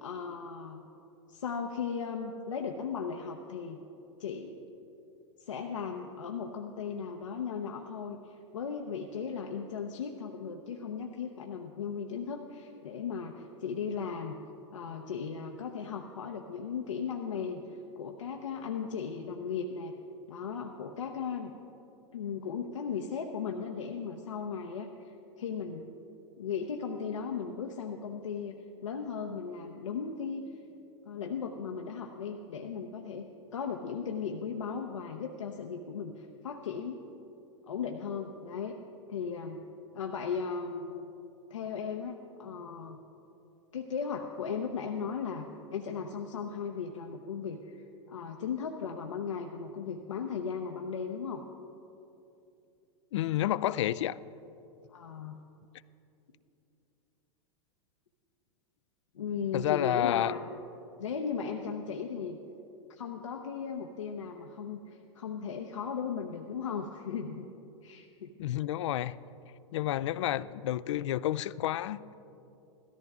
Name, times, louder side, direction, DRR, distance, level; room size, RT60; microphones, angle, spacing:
voice 1, 0.0-0.8 1.3-3.8 4.2-4.6 5.4-14.4 14.7-19.9 20.3-21.5 22.1-25.9 26.4-28.5 28.8-30.6 31.1-33.3 33.5-37.0 37.7-38.8 39.1-39.6 39.9-41.1 41.5-43.0 43.7-45.5 45.7-51.5 54.9-55.4 59.1-60.5 61.0-62.4 62.9-67.5 67.8-68.3, left 6 dB, 90° left, 2 dB, 0.8 m, -37 dB
voice 2, 53.1-54.2 59.5-60.3 68.4-69.2 69.7-72.1, left 13 dB, 70° left, 18 dB, 0.4 m, -30 dB
16.5 x 13.5 x 3.6 m, 2.9 s
hypercardioid pair, 110°, 16 cm